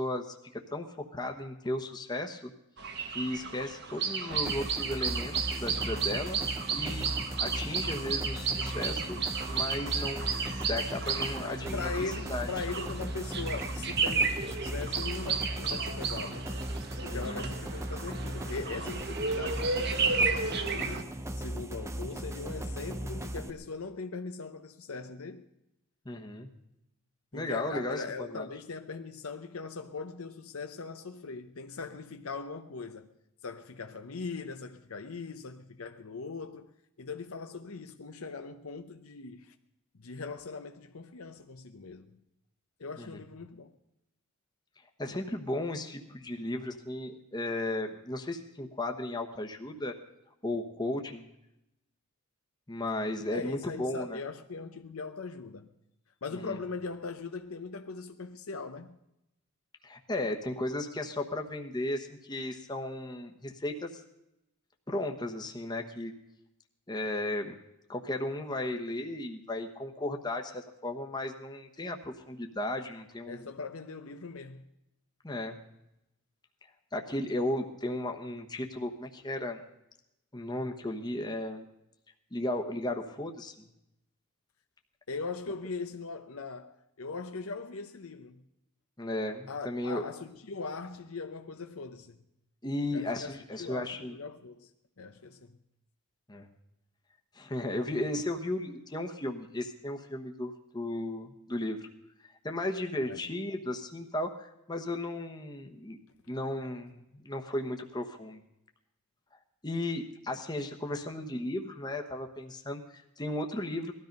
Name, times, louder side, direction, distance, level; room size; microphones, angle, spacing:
voice 1, 0.0-2.5 3.1-6.4 6.7-7.1 7.4-10.4 10.7-12.5 17.1-17.5 26.0-26.5 27.3-28.5 43.0-43.2 45.0-49.9 50.4-51.3 52.7-54.2 56.4-56.6 59.8-64.0 64.9-66.1 66.9-67.6 67.9-73.5 75.2-75.6 76.9-79.6 80.3-81.6 82.3-83.7 89.0-90.1 92.6-94.1 96.3-96.5 97.3-101.9 102.4-106.0 106.3-108.4 109.6-113.9, left 1 dB, 20° left, 1.1 m, -35 dB
sound 1, 2.8-21.0, right 5 dB, 50° right, 1.4 m, -33 dB
sound 2, 4.3-23.5, right 1 dB, 15° right, 0.7 m, -38 dB
voice 2, 11.4-16.5 17.0-25.5 27.3-33.1 33.4-36.7 37.0-39.5 39.9-42.2 42.8-43.7 53.3-55.7 56.2-59.0 73.3-74.6 85.1-88.4 89.5-92.2 92.9-94.7 95.0-95.6 103.0-103.2, left 4 dB, 70° left, 0.8 m, -40 dB
19.5 x 13.0 x 5.3 m
head